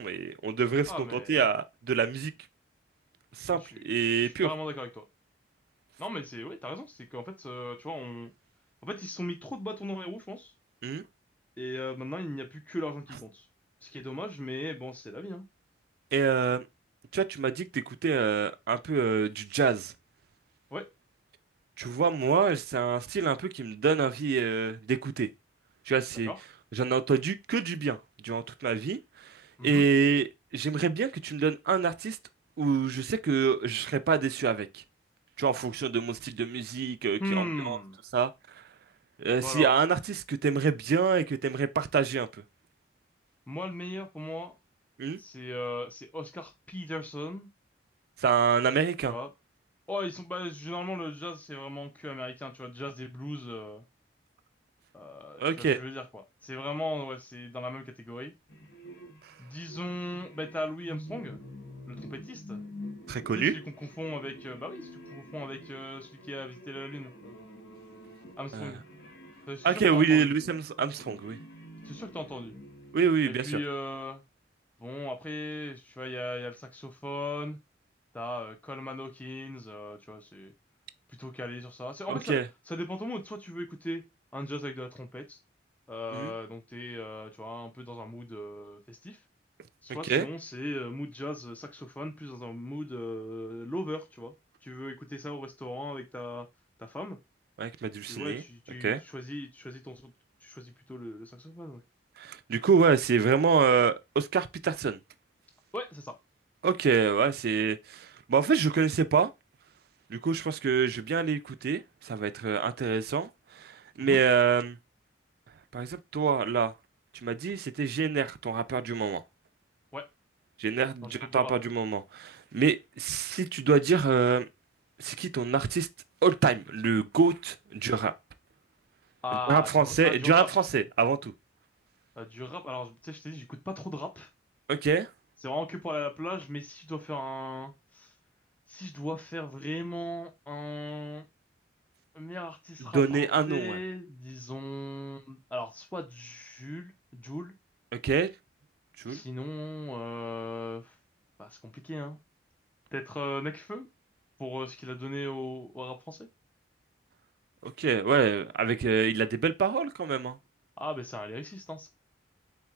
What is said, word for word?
Et on devrait se Ah, mais contenter ouais, à de la musique je simple suis, je et suis pure. carrément d'accord avec toi. Non, mais c'est, oui, t'as raison, c'est qu'en fait, euh, tu vois, on... En fait, ils se sont mis trop de bâtons dans les roues, je pense. Hmm. Et euh, maintenant, il n'y a plus que l'argent qui compte. Ce qui est dommage, mais bon, c'est la vie, hein. Et euh, tu vois, tu m'as dit que t'écoutais euh, un peu euh, du jazz. Ouais, Tu vois, moi, c'est un style un peu qui me donne envie euh, d'écouter. Tu vois, c'est, d'accord. j'en ai entendu que du bien durant toute ma vie. Mhm. Et j'aimerais bien que tu me donnes un artiste où je sais que je serais pas déçu avec. Tu vois, en fonction de mon style de musique, euh, qui ambiance, Hmm. tout ça. Euh, S'il y a Voilà. un artiste que t'aimerais bien et que t'aimerais partager un peu. Moi, le meilleur pour moi, Hmm. c'est euh, c'est Oscar Peterson. C'est un Tu américain. vois. Oh, ils sont pas. Généralement, le jazz, c'est vraiment que américain, tu vois. Jazz et blues, euh, euh, tu vois ce que je Ok. veux dire, quoi. C'est vraiment. Ouais, c'est dans la même catégorie. Disons. Bah, t'as Louis Armstrong, le trompettiste. Très C'est connu. celui qu'on confond avec. euh, bah oui, celui qu'on confond avec euh, celui qui a visité la Lune. Euh, Armstrong. Euh, C'est Ok, sûr que t'as oui, entendu. Louis Armstrong, oui. C'est sûr que t'as entendu. Oui, oui, Et bien puis, sûr. euh, bon, après, tu vois, il y a, il y a le saxophone, t'as euh, Coleman Hawkins, euh, tu vois, c'est plutôt calé sur ça. C'est- En fait, Ok. ça, ça dépend de ton mood. Soit tu veux écouter un jazz avec de la trompette, Hmm. euh, donc t'es, euh, tu vois, un peu dans un mood euh, festif. Soit Ok. sinon, c'est euh, mood jazz euh, saxophone, plus dans un mood euh, lover, tu vois. Tu veux écouter ça au restaurant avec ta, ta femme, Avec ma tu, ouais, dulcinée. tu, Ok. tu, tu choisis, tu choisis ton, tu choisis plutôt le, le saxophone, ouais. Du coup, ouais, c'est vraiment euh, Oscar Peterson. Ouais, c'est ça. Ok, ouais, c'est. Bah, en fait, je connaissais pas. Du coup, je pense que je vais bien aller écouter. Ça va être euh, intéressant. Mais, Mhm. euh, par exemple, toi, là, tu m'as dit c'était G N R, ton rappeur du moment. Ouais. G N R, Quand du- j'écoute ton du rappeur rap. du moment. Mais si tu dois dire, euh, c'est qui ton artiste all-time, le GOAT du rap? Du rap Ah, du, ah, français, du du rap rap. français, avant tout. Ah, du rap. Alors, tu sais, je t'ai dit, j'écoute pas trop de rap. Ok. C'est vraiment que pour aller à la plage. Mais si je dois faire un. Si je dois faire vraiment un. un meilleur artiste rap Donner un nom, ouais. français, disons. Alors, soit Jules. Jules. Ok. Cool. Sinon. Euh... Bah, c'est compliqué, hein. Peut-être euh, Nekfeu. Pour euh, ce qu'il a donné au, au rap français. Ok, ouais, avec, euh, il a des belles paroles quand même, hein. Ah, bah, c'est un lyriciste, hein.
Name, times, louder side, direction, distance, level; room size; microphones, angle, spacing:
voice 1, 0.0-2.3 3.4-4.5 10.8-11.0 16.1-16.6 17.1-19.9 21.8-25.3 25.9-26.3 26.7-28.0 28.2-29.0 29.6-32.2 32.6-34.8 35.4-37.8 38.1-38.3 39.2-42.3 45.0-45.2 48.2-49.1 55.4-55.8 63.1-63.5 68.5-68.7 69.6-71.4 72.9-73.6 82.1-82.4 86.1-86.3 90.0-90.3 97.6-98.4 98.8-99.0 102.2-105.0 106.6-109.3 110.1-113.3 113.6-114.8 115.7-116.7 117.2-119.2 120.6-124.5 125.0-125.9 126.2-128.1 129.5-131.3 134.7-135.1 142.9-143.8 148.0-148.3 149.0-149.2 157.6-160.4, right 6 dB, 60° right, 0.4 m, -26 dB
voice 2, 0.9-1.5 3.5-3.8 4.2-5.0 6.0-8.3 8.8-10.5 11.6-13.5 13.8-15.5 20.7-20.9 26.1-26.4 29.6-29.8 37.2-38.0 39.4-39.7 43.5-44.5 45.2-47.5 49.1-49.3 49.9-53.8 54.9-58.3 59.4-61.4 61.9-62.6 63.3-67.1 68.4-68.8 69.5-70.3 71.8-72.5 73.2-74.2 74.8-77.6 78.1-80.5 81.2-82.4 82.7-84.0 84.3-85.4 85.9-89.2 89.8-94.3 94.6-96.5 96.8-97.2 98.0-100.1 100.4-101.8 105.7-106.2 114.0-114.2 119.9-120.1 121.0-121.5 129.2-130.5 132.2-134.3 135.4-138.1 138.7-141.3 142.1-147.5 149.1-150.9 151.4-152.2 152.9-153.9 154.4-156.3 160.8-161.9, left 1 dB, 10° left, 0.5 m, -38 dB
sound 1, 58.5-73.1, left 1 dB, 75° left, 1.2 m, -47 dB
4.3 x 3.7 x 2.3 m
head